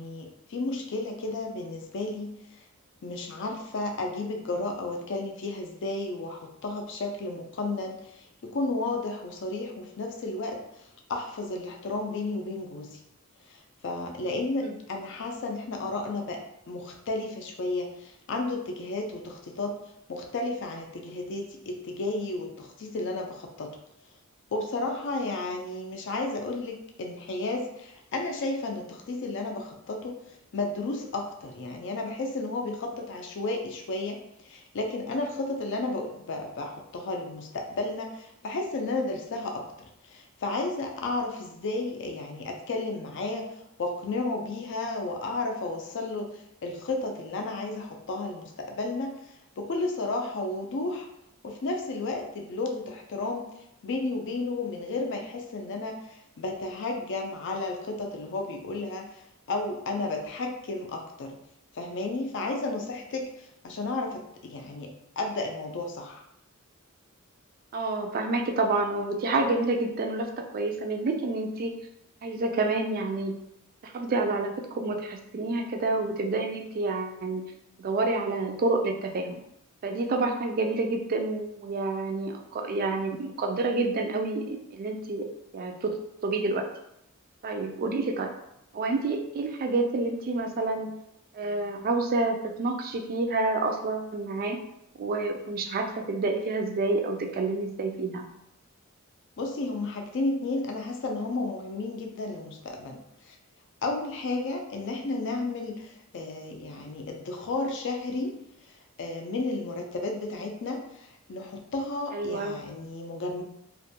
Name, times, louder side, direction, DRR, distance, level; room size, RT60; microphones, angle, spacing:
voice 1, 0.0-2.3 3.0-13.0 13.5-19.8 20.1-23.7 24.5-30.2 30.5-39.7 40.0-43.5 43.8-49.1 49.6-51.1 51.4-53.4 53.8-59.1 59.5-61.4 61.7-66.2 99.4-103.4 103.8-108.4 108.7-113.4, left 2 dB, 60° left, 2 dB, 0.4 m, -33 dB
voice 2, 67.7-70.3 70.5-71.7 72.2-73.4 73.8-77.4 77.8-79.4 79.8-85.3 85.5-85.9 86.2-86.6 87.4-88.3 88.7-90.9 91.3-94.6 95.0-98.2 112.1-112.6, right 3 dB, 45° right, 4 dB, 0.3 m, -28 dB
2.5 x 2.1 x 2.7 m, 0.80 s
head